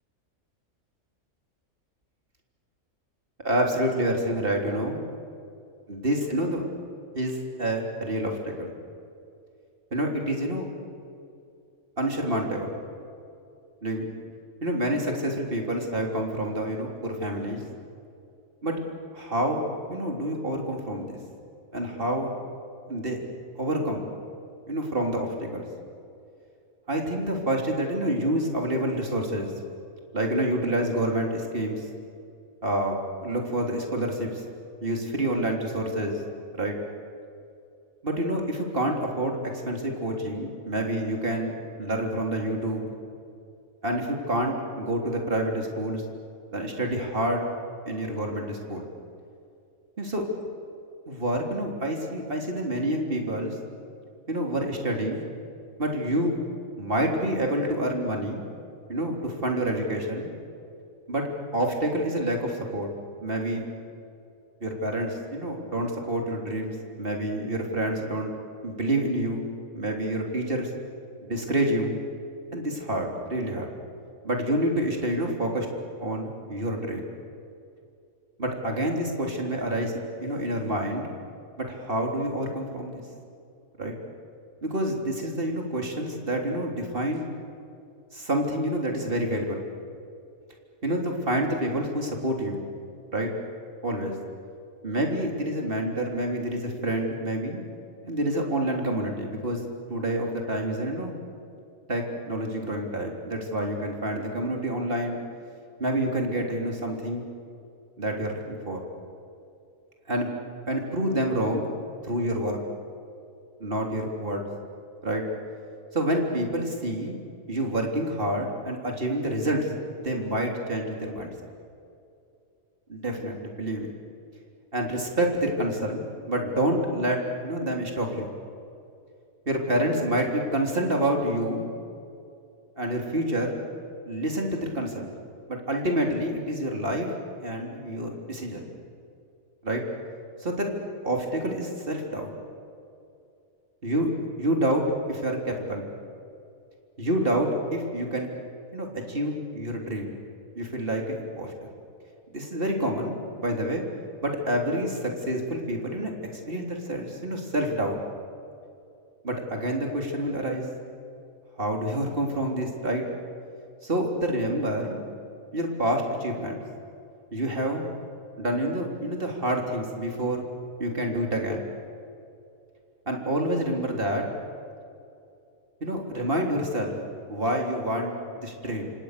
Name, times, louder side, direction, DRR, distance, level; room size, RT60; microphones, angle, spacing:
voice 1, 3.4-5.0 5.9-6.6 7.1-8.7 9.9-10.6 12.0-12.7 13.8-14.1 14.6-17.6 18.6-18.7 19.1-19.6 19.9-21.2 21.7-22.4 22.9-23.2 23.6-24.0 24.7-25.6 26.9-29.5 30.1-31.8 32.6-34.4 34.8-36.2 36.5-36.7 38.0-41.5 41.8-42.9 43.8-46.0 46.5-47.5 47.9-48.8 50.0-50.2 51.1-53.5 54.3-55.2 55.8-56.4 56.8-58.4 58.9-60.3 61.1-61.3 61.5-62.9 63.2-63.7 64.6-68.3 68.6-69.4 69.7-70.7 71.2-72.0 72.5-73.7 74.2-75.7 76.0-77.1 78.4-81.1 81.6-83.0 83.8-83.9 84.6-87.3 88.1-89.6 90.8-92.6 93.1-93.3 93.8-94.1 94.8-97.6 98.0-99.6 99.9-101.2 101.9-105.2 105.8-107.2 108.0-108.8 110.1-110.3 110.7-111.7 112.0-112.6 113.6-114.4 115.0-115.2 115.9-117.2 117.5-119.7 120.0-121.3 122.9-123.9 124.7-128.3 129.5-131.7 132.8-133.6 134.1-135.1 135.5-137.1 137.4-138.6 139.6-139.8 140.4-140.7 141.0-142.3 143.8-144.1 144.4-144.8 145.1-145.9 147.0-148.3 148.7-150.1 150.6-151.5 152.3-153.8 154.2-156.1 156.5-158.0 159.2-160.7 161.6-163.0 163.8-165.1 165.5-166.6 167.3-167.9 168.4-170.4 170.8-171.6 173.1-174.2 175.8-176.9 177.3-178.9, right 1 dB, 40° right, 1 dB, 3.8 m, -28 dB
28.5 x 26.5 x 6.8 m, 2.5 s
omnidirectional pair, 1.4 m